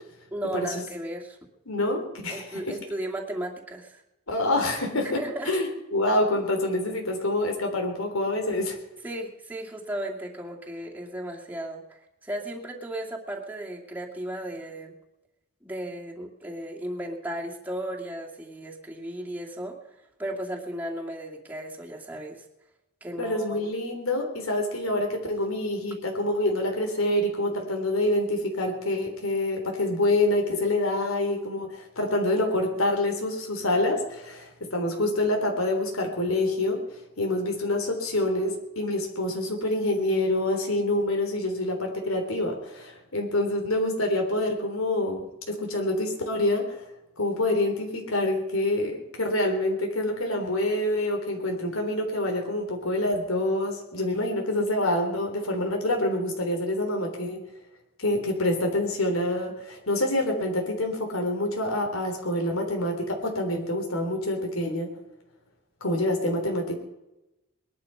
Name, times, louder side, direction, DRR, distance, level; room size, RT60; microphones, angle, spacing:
voice 1, 0.3-1.4 2.3-4.0 5.2-5.5 9.0-15.0 15.6-19.8 20.2-22.4 23.0-23.6, right 1 dB, 10° right, -1 dB, 2.4 m, -35 dB
voice 2, 1.7-2.8 4.3-8.8 23.2-36.8 37.2-46.8 47.2-57.4 58.0-64.9 65.8-66.7, left 1 dB, 85° left, 2 dB, 3.6 m, -26 dB
21.0 x 11.5 x 5.7 m, 0.93 s
head